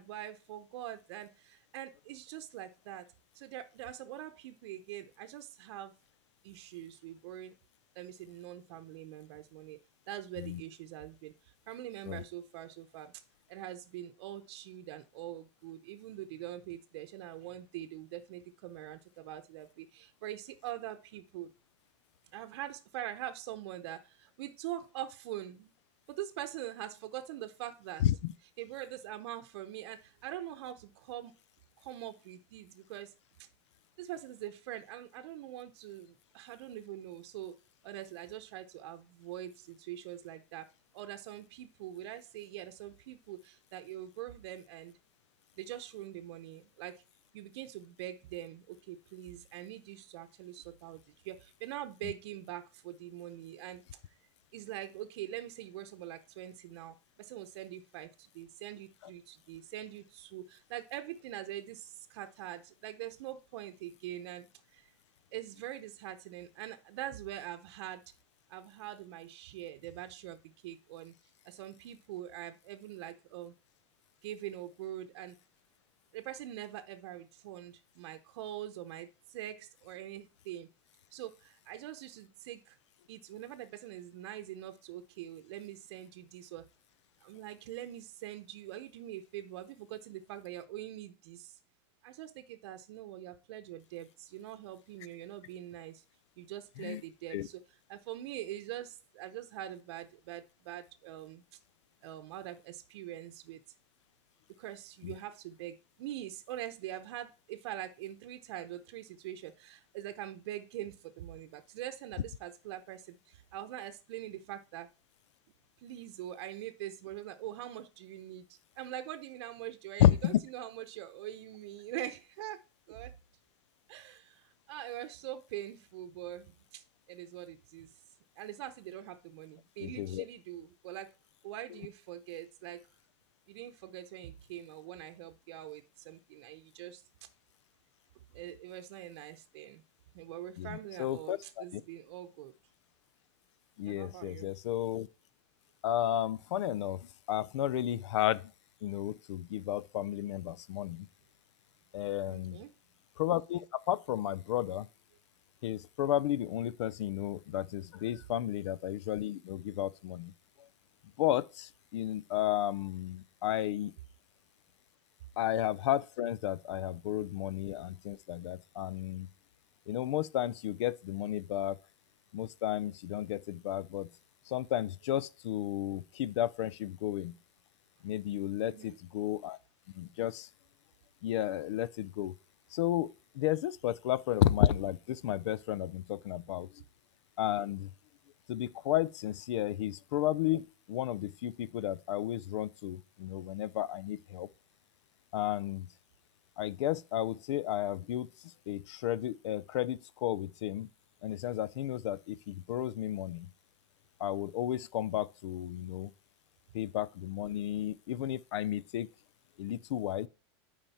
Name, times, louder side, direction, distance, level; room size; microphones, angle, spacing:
voice 1, 0.0-3.1 3.3-5.9 6.4-7.5 8.0-9.8 10.1-13.1 13.5-21.5 22.3-25.7 26.1-28.0 28.6-31.3 31.8-33.1 34.0-37.6 37.8-45.0 45.6-47.0 47.3-54.2 54.5-64.9 65.3-68.0 68.5-71.1 71.4-73.5 74.2-75.4 76.1-80.7 81.1-82.8 83.1-86.7 87.2-91.6 92.0-96.0 96.4-97.6 97.9-101.4 102.0-103.6 104.6-114.9 115.8-122.6 122.9-123.1 123.9-127.9 128.4-131.1 131.4-132.9 133.5-137.0 138.3-139.8 140.1-142.5 143.8-144.5 152.3-152.7 178.6-179.0, right 12 dB, 60° right, 0.8 m, -44 dB
voice 2, 120.0-120.4 129.8-130.2 140.6-141.8 143.8-145.1 145.8-148.5 148.8-151.1 151.9-152.6 153.2-154.9 155.6-160.3 161.2-163.9 165.4-169.3 169.9-171.8 172.3-174.1 174.5-177.4 178.0-179.6 179.9-180.5 181.2-182.3 182.7-183.1 183.3-186.8 187.4-187.9 188.5-194.5 195.3-195.9 196.6-200.9 201.2-203.5 204.2-206.1 206.7-209.1 209.6-210.3, left 12 dB, 85° left, 0.5 m, -32 dB
9.0 x 5.0 x 4.2 m
supercardioid pair, 165°, 15 cm